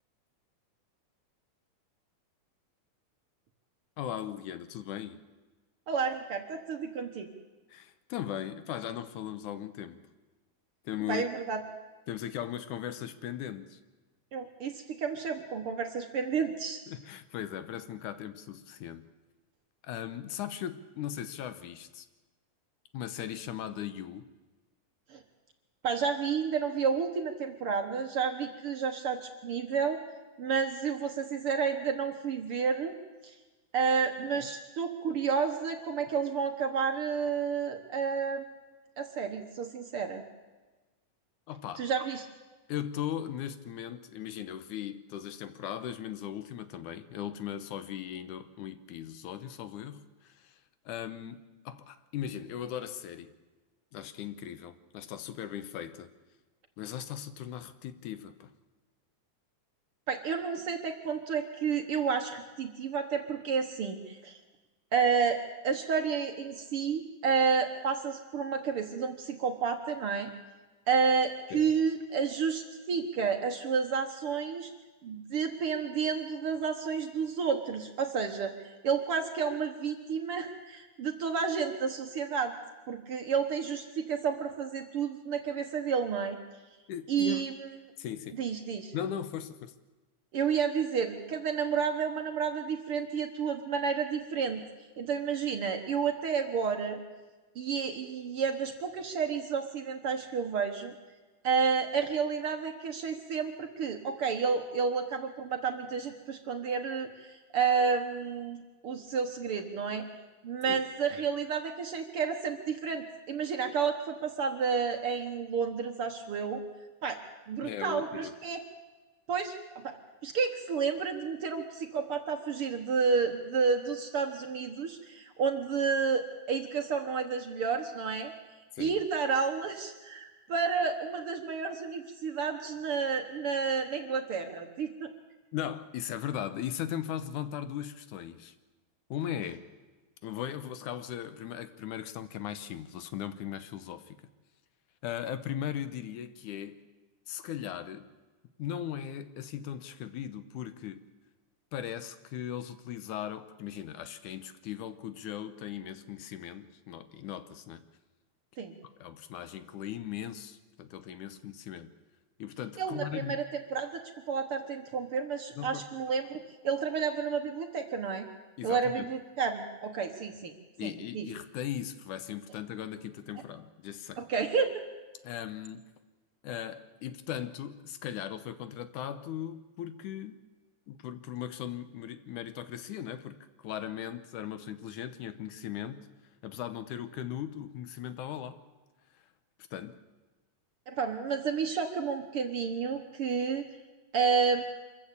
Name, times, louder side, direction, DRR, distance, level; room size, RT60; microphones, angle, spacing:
voice 1, 4.0-5.2 7.7-10.0 10.8-11.3 12.1-13.8 16.9-19.1 19.8-22.1 22.9-24.3 34.3-34.5 41.5-41.9 42.7-50.6 50.9-53.3 53.9-56.1 56.8-58.5 71.5-71.7 86.9-87.5 88.0-88.4 88.9-89.7 110.7-110.8 117.6-118.3 128.7-129.0 135.5-138.5 139.1-139.7 140.2-144.2 145.0-146.8 147.3-148.1 148.6-151.0 151.7-157.8 159.0-161.9 162.4-163.4 165.6-165.8 168.6-169.1 170.8-174.3 175.2-175.9 176.4-180.4 180.9-186.0 186.4-188.6 189.7-189.9, left 10 dB, 75° left, 12 dB, 2.4 m, -38 dB
voice 2, 5.9-7.3 11.1-11.6 14.3-16.8 25.1-25.2 25.8-30.0 30.4-32.9 33.2-33.3 33.7-38.5 39.0-40.2 41.8-42.3 60.1-64.4 64.9-65.4 65.6-70.3 70.9-74.7 75.0-78.5 78.8-82.5 82.9-86.4 87.1-87.7 88.3-88.9 90.3-94.6 95.0-97.0 97.6-101.0 101.4-110.0 110.4-116.6 117.0-117.2 117.5-118.6 119.3-119.5 119.8-128.3 128.8-135.1 158.6-158.8 162.8-164.0 164.3-168.3 168.6-170.5 170.8-171.3 174.2-174.8 190.9-193.6 194.1-194.6, right 6 dB, 55° right, 5 dB, 1.8 m, -30 dB
25.5 x 14.5 x 8.3 m, 1.2 s
omnidirectional pair, 3.6 m